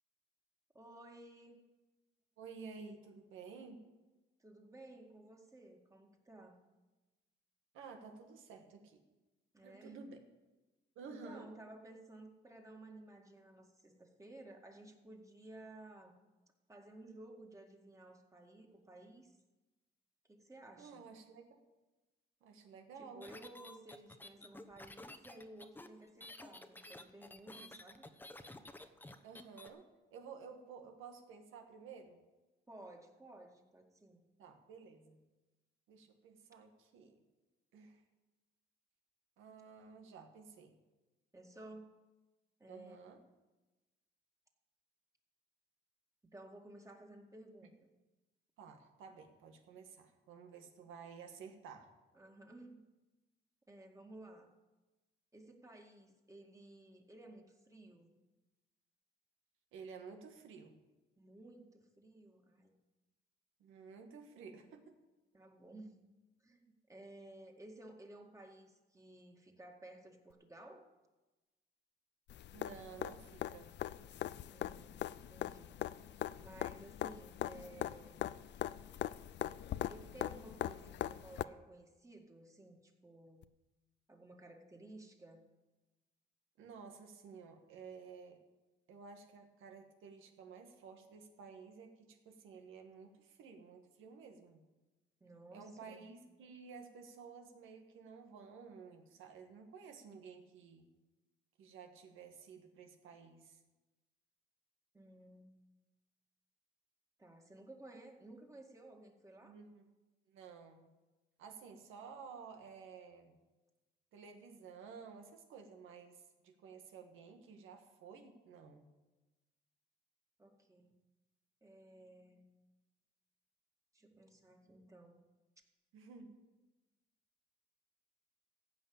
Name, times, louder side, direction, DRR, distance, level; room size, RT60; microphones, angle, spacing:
voice 1, 0.7-1.6 4.4-6.6 9.5-10.0 11.1-16.2 16.7-19.4 20.3-21.0 23.0-28.1 32.7-34.2 41.3-42.0 42.6-43.0 43.3-43.4 46.2-47.9 52.1-52.9 53.7-54.5 55.3-58.1 61.2-62.8 65.3-66.0 66.4-70.9 74.5-75.0 75.3-78.3 79.9-83.5 84.1-85.5 95.2-96.1 104.9-105.5 107.2-109.6 120.4-121.0 121.6-122.5 123.9-125.2, right 1 dB, 15° right, 2 dB, 2.1 m, -55 dB
voice 2, 2.4-3.8 7.7-9.0 9.6-10.2 11.0-11.5 20.8-21.5 22.4-23.2 29.2-32.2 34.4-35.2 35.9-37.2 37.7-38.0 39.4-40.7 42.7-43.2 48.6-51.9 59.7-60.8 63.6-65.0 72.5-73.7 86.6-88.4 88.9-94.6 95.5-100.9 101.6-103.6 109.4-109.9 110.3-110.9 111.4-113.3 114.1-118.8 125.9-126.3, right 5 dB, 90° right, 5 dB, 1.8 m, -53 dB
sound 1, 23.2-29.7, left 2 dB, 10° left, 1.0 m, -52 dB
sound 2, 72.3-81.4 83.4-83.5, left 12 dB, 65° left, 0.5 m, -41 dB
15.5 x 5.6 x 8.9 m, 1.1 s
cardioid pair, 90°, 20 cm